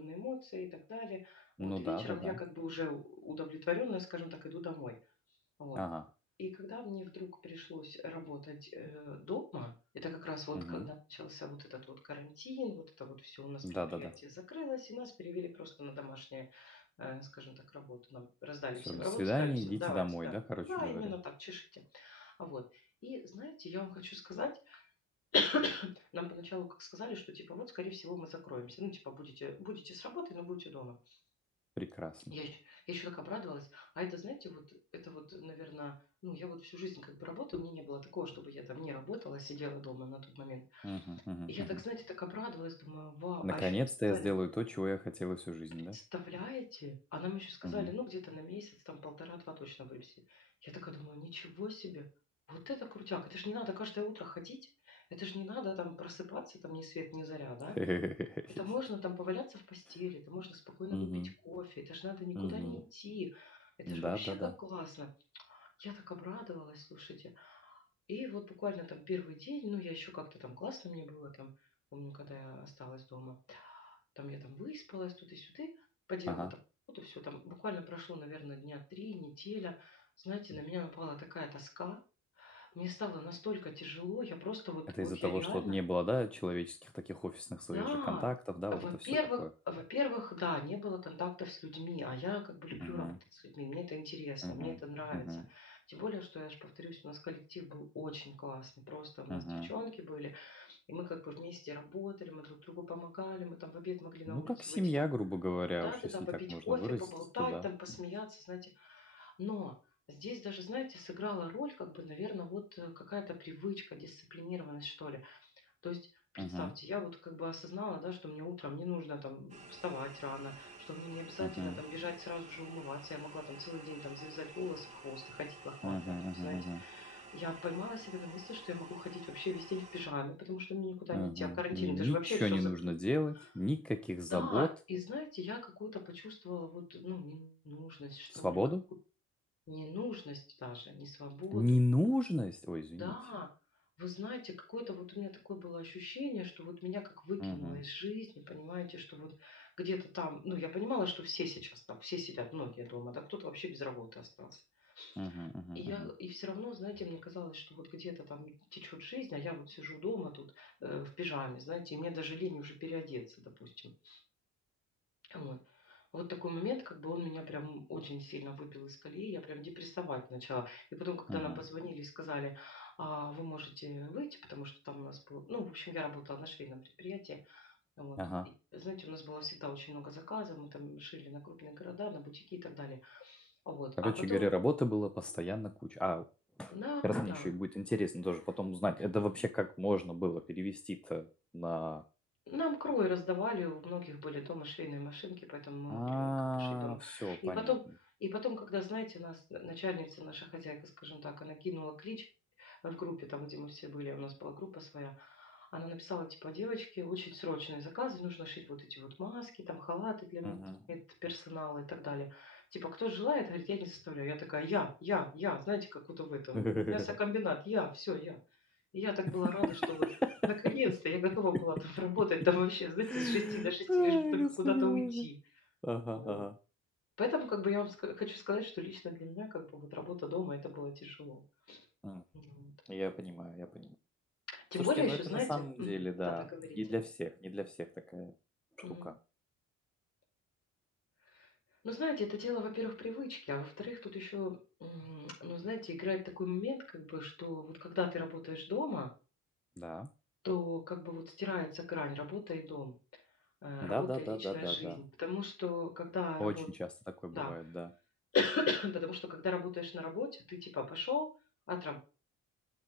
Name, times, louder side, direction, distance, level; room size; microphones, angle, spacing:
voice 1, 0.0-4.9 5.6-5.8 6.4-19.5 19.8-20.4 20.6-24.8 25.3-30.9 32.3-36.0 36.2-41.1 41.5-43.7 44.1-44.3 45.9-52.1 52.5-54.6 54.9-57.8 58.6-61.1 61.4-64.4 64.6-65.1 65.5-67.8 68.1-71.5 71.9-75.7 76.1-76.5 76.9-82.0 82.4-85.7 87.7-88.3 88.7-95.2 95.5-105.1 105.8-109.7 110.1-115.5 115.8-116.0 116.3-126.1 126.4-132.7 134.3-138.6 139.7-141.6 142.9-143.5 144.0-155.5 155.7-163.2 163.6-163.7 164.0-164.2 165.3-178.2 178.7-184.5 186.7-187.0 187.3-187.5 192.5-196.3 196.5-197.8 198.2-202.2 202.6-210.6 210.9-218.4 218.9-220.1 220.6-225.4 226.2-226.4 227.2-231.4 231.7-231.8 232.5-232.7 234.5-235.9 236.2-236.7 238.8-239.1 241.3-241.5 241.8-249.1 250.4-253.0 253.6-256.7 257.3-257.5 258.3-261.3 261.7-262.0, left 4 dB, 50° left, 5.0 m, -40 dB
voice 2, 1.6-2.3 5.7-6.0 10.5-10.9 13.6-14.1 18.9-21.0 31.8-32.2 40.8-41.8 43.4-46.0 47.6-47.9 57.7-58.6 60.9-61.3 62.4-62.8 63.9-64.5 76.3-76.5 85.0-89.1 89.4-89.5 92.8-93.2 94.4-94.8 95.1-95.5 99.3-99.7 104.3-106.2 106.5-107.0 107.4-107.6 116.4-116.7 121.4-121.8 125.8-126.8 131.1-134.7 138.3-138.8 141.5-143.1 147.4-147.8 155.2-156.1 171.3-171.6 178.2-178.5 184.0-186.3 186.6-186.7 187.0-191.3 191.5-192.0 195.9-197.7 210.4-210.8 216.5-217.1 219.4-220.5 223.1-225.3 225.8-226.5 232.0-232.2 232.9-234.0 234.8-236.5 236.8-238.3 238.8-239.2 249.8-250.1 253.8-255.0 256.4-257.9, left 1 dB, 5° left, 0.9 m, -36 dB
sound 1, 119.5-130.1, right 3 dB, 25° right, 3.0 m, -52 dB
8.7 x 7.4 x 3.1 m
cardioid pair, 90°, 30 cm